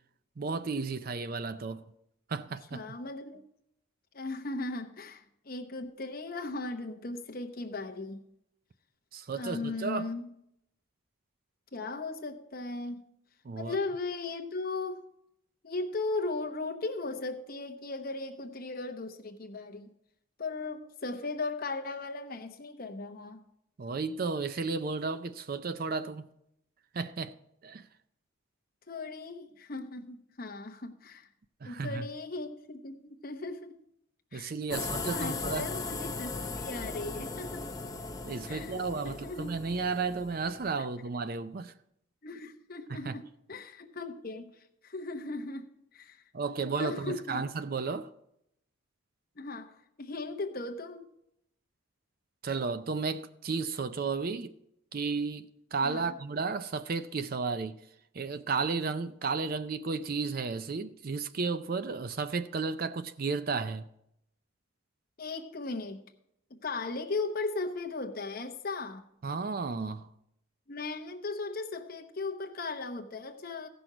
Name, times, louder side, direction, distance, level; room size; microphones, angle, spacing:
voice 1, 0.4-1.8 2.3-2.8 9.1-10.1 13.5-13.8 23.8-26.3 26.9-27.4 27.6-27.8 31.6-32.1 34.3-35.7 38.2-41.7 42.9-43.1 46.3-48.1 52.4-54.5 54.9-57.8 58.1-63.8 69.2-70.1, right 4 dB, 45° right, 0.4 m, -33 dB
voice 2, 2.7-3.4 4.1-8.2 9.4-10.3 11.7-13.0 13.5-15.0 15.6-19.9 20.4-23.4 28.9-31.3 31.6-33.8 34.3-37.7 38.5-39.5 40.8-40.9 42.2-47.4 49.4-51.1 55.8-56.1 65.2-66.0 66.5-69.0 70.7-73.7, left 3 dB, 45° left, 0.9 m, -37 dB
sound 1, 34.7-40.7, left 3 dB, 15° left, 0.6 m, -38 dB
15.5 x 6.0 x 4.9 m
head